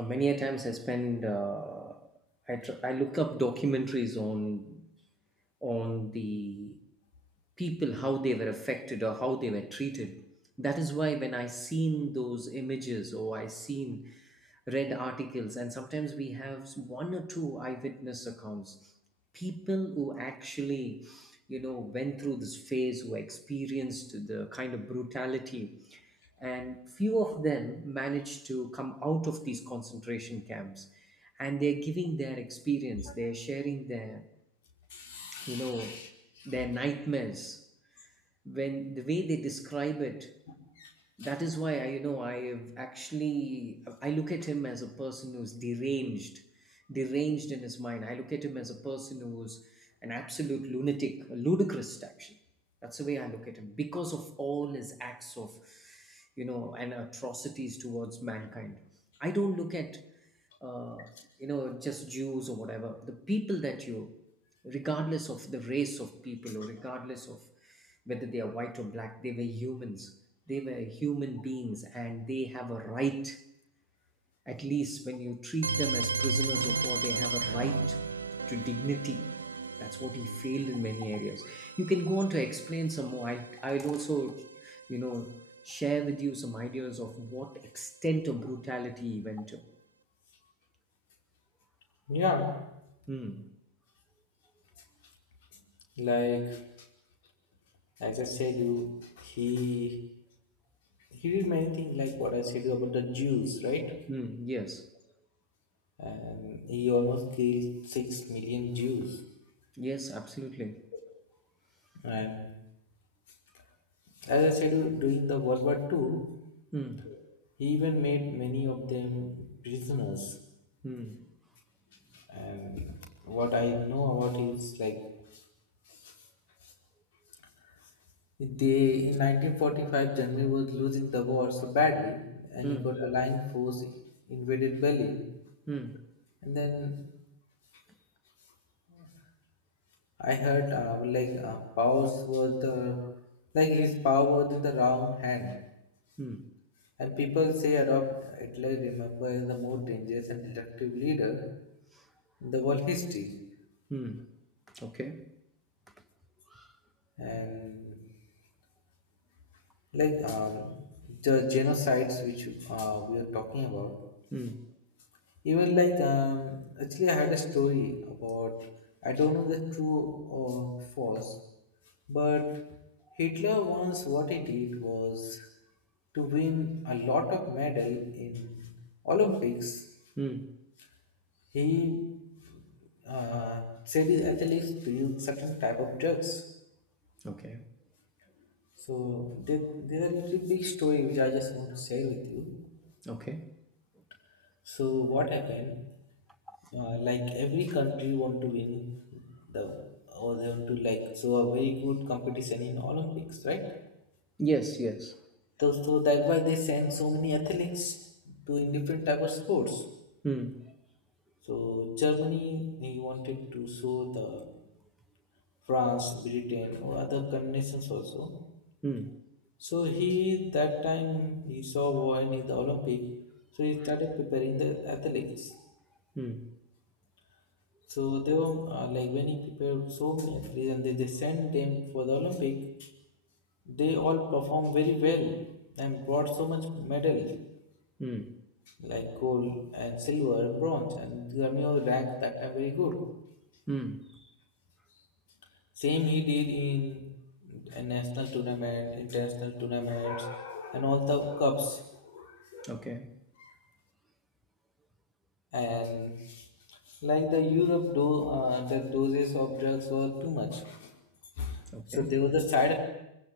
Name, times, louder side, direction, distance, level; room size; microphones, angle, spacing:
voice 1, 0.0-2.0 2.5-4.9 5.6-6.8 7.6-10.2 10.6-14.2 14.7-18.8 19.3-26.0 26.4-30.9 31.4-34.2 35.5-36.0 36.4-37.6 38.5-40.3 41.2-46.3 46.9-49.6 50.0-52.4 52.8-58.8 59.2-60.0 60.6-61.1 61.4-64.1 64.6-67.4 67.7-67.8 68.1-70.1 70.5-73.4 74.5-78.0 78.5-79.3 79.8-85.3 85.6-89.6 93.1-93.4 104.1-104.9 109.8-110.8 116.7-117.1 120.8-121.3 132.6-132.9 135.7-136.0 146.2-146.5 151.9-152.0 153.9-154.3 154.7-155.2 156.5-156.7 164.3-164.6 180.2-180.5 187.2-187.6 193.0-193.5 204.4-205.2 210.2-210.7 218.8-219.1 226.2-226.5 238.0-238.4 243.7-244.3 252.6-253.1 261.7-262.1, right 2 dB, ahead, 2.1 m, -34 dB
voice 2, 34.9-36.1 36.4-36.6 40.8-40.9 41.2-41.3 92.1-92.5 96.0-96.6 98.0-98.9 99.2-100.0 101.1-103.9 106.0-109.2 112.0-112.5 114.2-116.3 117.1-117.2 117.6-120.3 122.1-122.9 123.3-125.0 128.4-134.0 134.3-135.2 136.4-136.9 138.9-139.1 140.2-143.0 143.5-145.5 147.0-151.4 152.4-153.3 157.2-158.0 159.9-160.7 161.1-163.9 165.4-168.5 169.0-170.7 171.0-171.4 172.1-172.5 173.2-175.5 176.1-178.7 179.0-179.8 181.5-182.0 182.4-182.6 183.0-186.4 188.9-192.5 194.7-195.7 196.7-198.8 199.1-199.2 199.5-199.8 200.1-203.6 205.6-208.0 208.3-209.8 211.5-214.4 215.7-218.3 219.6-223.1 223.6-225.5 227.9-232.9 233.7-235.4 235.8-237.3 238.8-243.0 245.8-247.0 247.4-252.7 253.4-253.5 255.5-256.4 257.0-260.9 261.4-261.6 261.9-262.7, left 4 dB, 55° left, 5.1 m, -29 dB
sound 1, 75.6-85.4, right 4 dB, 75° right, 0.9 m, -35 dB
25.5 x 21.5 x 9.8 m
figure-of-eight pair, 90°, 0 cm